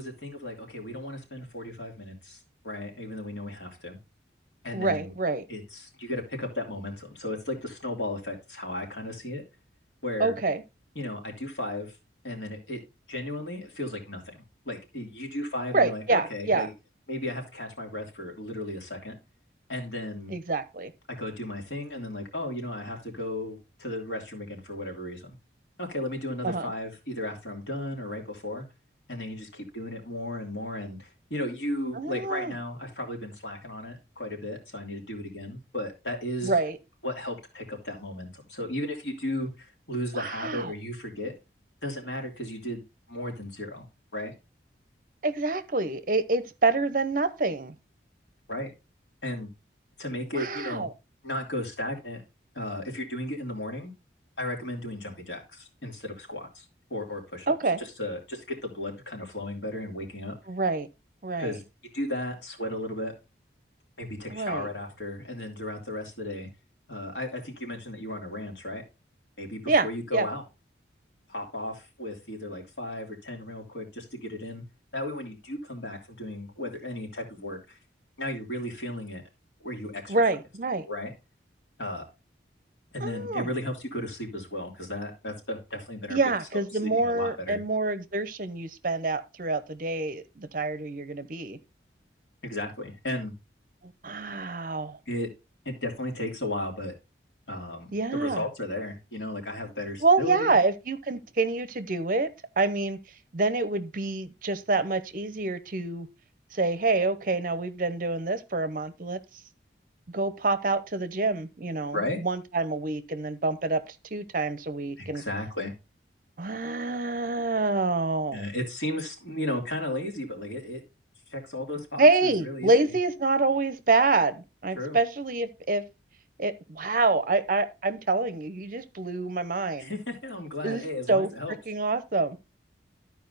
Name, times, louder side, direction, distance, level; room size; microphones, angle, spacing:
voice 1, 0.0-4.0 4.6-5.1 5.5-9.4 10.0-10.4 10.9-11.9 12.2-12.8 13.1-16.7 17.1-19.2 19.7-20.3 21.2-25.3 25.8-28.7 29.1-36.5 37.0-41.3 41.8-42.8 43.1-43.8 44.1-44.3 48.5-48.7 49.2-49.5 50.0-50.9 51.2-52.2 52.5-53.9 54.4-56.6 56.9-60.3 61.4-61.6 61.9-63.1 64.0-66.5 66.9-68.8 69.4-70.4 71.3-74.6 74.9-77.8 78.2-79.2 79.6-80.2 80.9-81.1 81.8-82.0 82.9-86.2 86.5-87.6 92.4-93.3 95.1-95.3 95.6-96.9 97.5-100.5 111.9-112.2 115.0-115.7 118.3-120.8 121.3-122.9 124.8-125.0 129.8-131.5, left 1 dB, 80° left, 3.1 m, -35 dB
voice 2, 4.7-5.4 10.2-10.6 15.7-16.7 20.3-20.9 26.4-26.7 31.9-32.5 36.4-36.8 40.1-40.7 45.2-47.7 50.3-50.9 57.5-57.8 60.5-60.9 61.2-61.6 64.3-64.7 69.7-69.9 70.1-70.3 80.1-80.9 83.0-83.5 86.1-91.6 94.0-95.0 97.9-98.4 100.0-102.3 102.6-103.0 103.3-106.1 106.5-109.2 110.1-115.2 116.4-118.4 122.0-125.8 126.4-129.9 130.6-130.8 131.1-131.3 131.7-132.4, right 3 dB, 50° right, 0.8 m, -26 dB
13.0 x 4.7 x 4.0 m
head